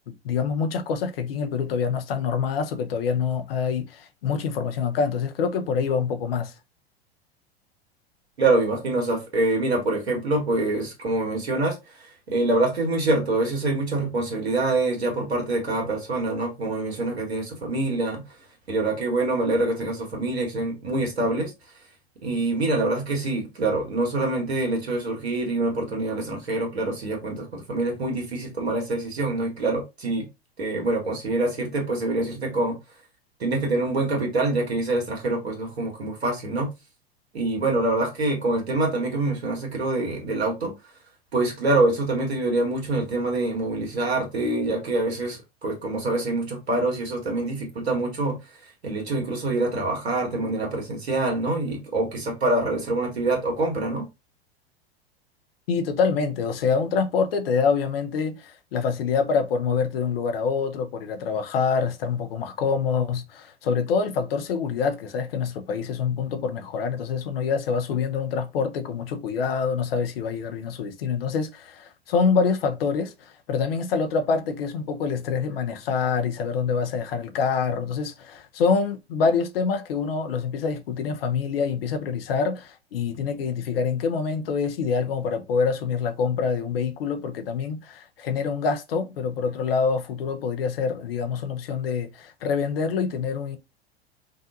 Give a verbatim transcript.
digamos, muchas cosas que aquí en el Perú todavía no están normadas o que todavía no hay mucha información acá. Entonces creo que por ahí va un poco más. Claro, me imagino, o sea, eh, mira, por ejemplo, pues como me mencionas, eh, la verdad es que es muy cierto, a veces hay muchas responsabilidades ya por parte de cada persona, ¿no? Como me mencionas que tienes tu familia, y la verdad que bueno, me alegra que tengas tu familia y que estén muy estables. Y mira, la verdad es que sí, claro, no solamente el hecho de surgir y una oportunidad al extranjero, claro, si ya cuentas con tu familia, es muy difícil tomar esa decisión, ¿no? Y claro, si, te, bueno, consideras irte, pues deberías irte con, tienes que tener un buen capital, ya que irse al extranjero, pues no es como que muy fácil, ¿no? Y bueno, la verdad es que con el tema también que me mencionaste, creo, de, del auto, pues claro, eso también te ayudaría mucho en el tema de movilizarte, ya que a veces, pues como sabes, hay muchos paros y eso también dificulta mucho el hecho de incluso de ir a trabajar de manera presencial, ¿no? Y, o quizás para realizar alguna actividad o compra, ¿no? Y totalmente, o sea, un transporte te da obviamente la facilidad para poder moverte de un lugar a otro, por ir a trabajar, estar un poco más cómodos, sobre todo el factor seguridad, que sabes que nuestro país es un punto por mejorar, entonces uno ya se va subiendo en un transporte con mucho cuidado, no sabe si va a llegar bien a su destino, entonces son varios factores, pero también está la otra parte que es un poco el estrés de manejar y saber dónde vas a dejar el carro, entonces son varios temas que uno los empieza a discutir en familia y empieza a priorizar y tiene que identificar en qué momento es ideal como para poder asumir la compra de un vehículo, porque también genera un gasto, pero por otro lado a futuro podría ser, digamos, una opción de revenderlo y tener un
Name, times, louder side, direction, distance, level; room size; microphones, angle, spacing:
voice 1, 0.1-6.5 55.7-93.6, left 5 dB, 65° left, 0.9 m, -26 dB
voice 2, 8.4-18.2 18.7-21.5 22.2-30.3 30.6-32.8 33.4-36.7 37.3-40.7 41.3-48.4 48.8-54.1, right 2 dB, 80° right, 1.7 m, -25 dB
5.1 x 2.5 x 2.6 m
figure-of-eight pair, 90°, 31 cm